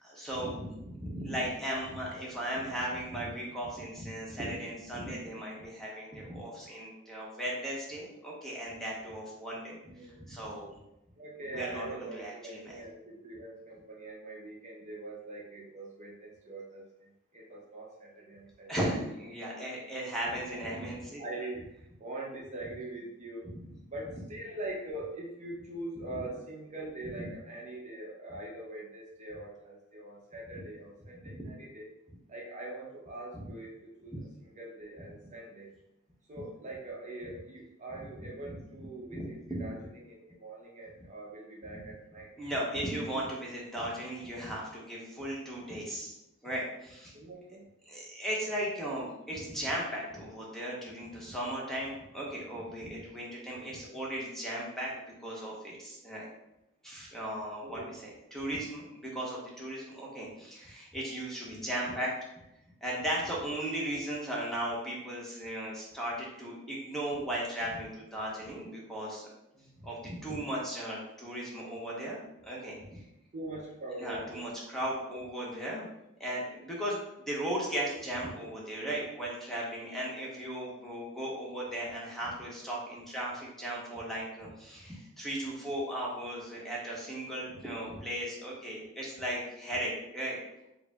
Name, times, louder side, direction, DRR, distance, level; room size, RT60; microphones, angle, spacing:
voice 1, 0.0-10.7 11.5-12.8 18.7-21.2 23.6-23.7 31.2-31.5 34.1-34.2 38.2-38.6 39.1-39.6 41.7-41.8 42.4-46.1 46.4-47.1 47.9-56.3 56.8-62.1 62.8-69.3 69.8-72.2 72.4-73.0 74.0-75.9 76.2-90.4, right 1 dB, ahead, -5 dB, 0.9 m, -37 dB
voice 2, 9.9-10.2 11.2-16.8 17.3-18.8 20.2-20.7 21.2-21.6 22.0-23.5 23.9-31.9 32.3-34.1 34.4-35.7 36.3-42.3 47.1-47.7 57.6-57.9 69.5-69.9 73.3-74.4, right 2 dB, 40° right, -3 dB, 0.8 m, -43 dB
4.9 x 2.0 x 3.5 m, 0.86 s
head